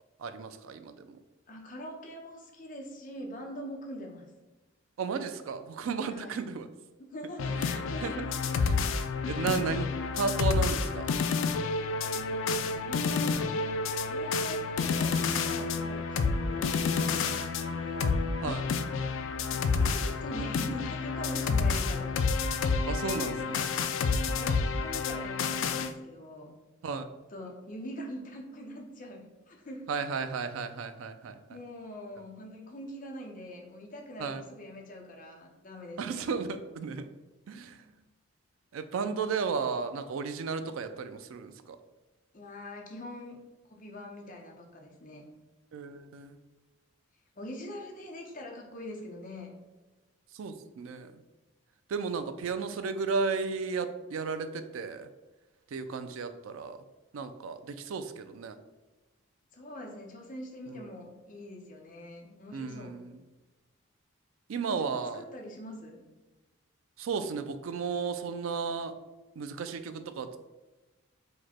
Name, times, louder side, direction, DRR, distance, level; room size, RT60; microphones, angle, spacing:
voice 1, 0.2-1.2 5.0-6.7 8.0-8.3 8.6-8.8 9.3-9.9 10.1-11.1 18.4-18.6 22.9-23.8 26.8-27.1 29.9-31.6 34.2-34.4 36.0-37.1 37.5-37.8 38.7-41.8 45.7-46.4 50.3-51.1 51.9-55.1 55.7-56.8 57.1-58.6 60.7-60.8 62.5-63.2 64.5-65.2 67.0-68.9 69.4-70.4, right 5 dB, 70° right, 10 dB, 0.4 m, -34 dB
voice 2, 1.5-4.3 6.0-6.4 7.0-8.2 12.1-13.6 14.1-18.2 19.5-22.2 24.2-26.5 27.3-29.9 31.5-36.3 42.3-43.4 43.7-45.2 47.4-49.5 59.5-62.9 64.7-66.0, equal, 40° left, 1 dB, 0.7 m, -43 dB
sound 1, 7.4-25.9, left 4 dB, 65° left, 0.3 m, -29 dB
4.8 x 2.1 x 4.3 m, 1.1 s
head